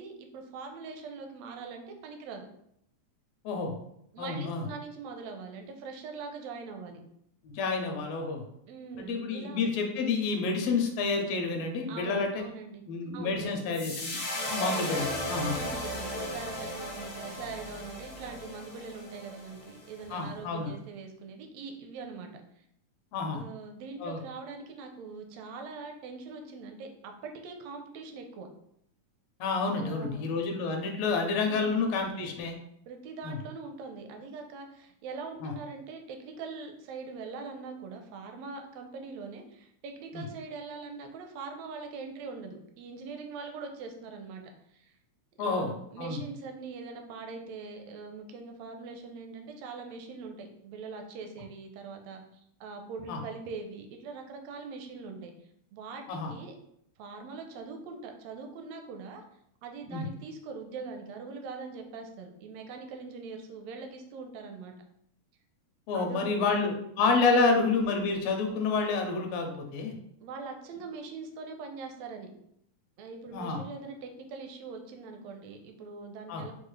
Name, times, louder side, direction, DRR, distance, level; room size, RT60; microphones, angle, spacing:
voice 1, 0.0-2.5 4.1-7.0 8.7-9.6 11.9-12.8 13.1-13.8 14.4-14.7 15.5-22.3 22.6-22.7 23.3-28.5 29.8-30.3 31.5-31.8 32.9-44.4 44.7-44.9 45.4-55.3 55.7-56.6 57.0-59.2 59.6-64.7 65.9-66.6 67.3-67.6 70.2-72.3 73.0-76.5, right 4 dB, 80° right, 4 dB, 1.6 m, -42 dB
voice 2, 3.4-3.8 4.2-4.6 7.4-8.4 9.0-12.4 12.9-14.2 14.5-15.6 20.1-20.7 23.1-23.4 24.0-24.2 29.4-32.6 33.2-33.4 35.4-35.5 40.1-40.2 45.4-45.7 46.0-46.2 53.1-53.2 56.1-56.3 59.9-60.1 65.9-70.0 73.3-73.6 76.3-76.5, left 4 dB, 70° left, 3 dB, 1.7 m, -29 dB
sound 1, 13.7-20.0, left 1 dB, 90° left, 0.8 m, -36 dB
6.0 x 2.7 x 3.1 m, 0.74 s
omnidirectional pair, 3.4 m